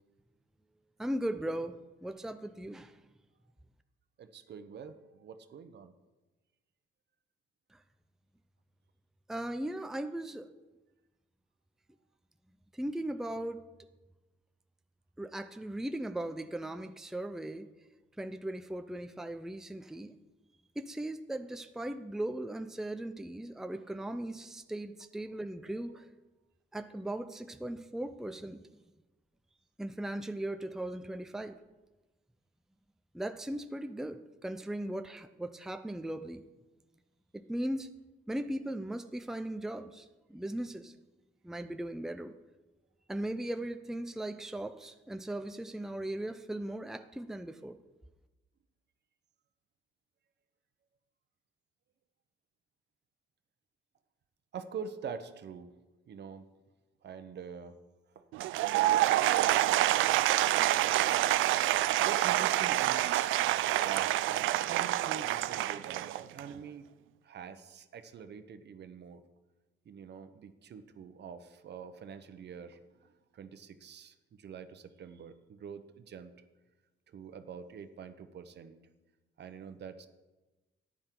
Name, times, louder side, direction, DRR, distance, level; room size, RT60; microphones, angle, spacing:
voice 1, 1.0-3.0 7.7-7.8 9.3-10.5 12.7-13.6 15.2-17.7 18.2-20.1 20.8-26.0 26.7-28.6 29.8-31.6 33.1-36.4 37.3-37.9 38.3-40.9 41.4-42.3 43.1-47.8, right 1 dB, ahead, 8 dB, 0.6 m, -38 dB
voice 2, 4.2-5.9 54.5-55.7 56.1-56.5 57.0-57.8 58.1-58.3 62.0-66.9 67.2-69.2 69.8-76.3 77.1-78.8 79.4-80.1, right 6 dB, 60° right, 9 dB, 1.0 m, -45 dB
Applause / Crowd, 58.3-66.5, right 14 dB, 80° right, 0.4 m, -27 dB
13.5 x 9.8 x 3.9 m, 1.1 s
cardioid pair, 90°, 20 cm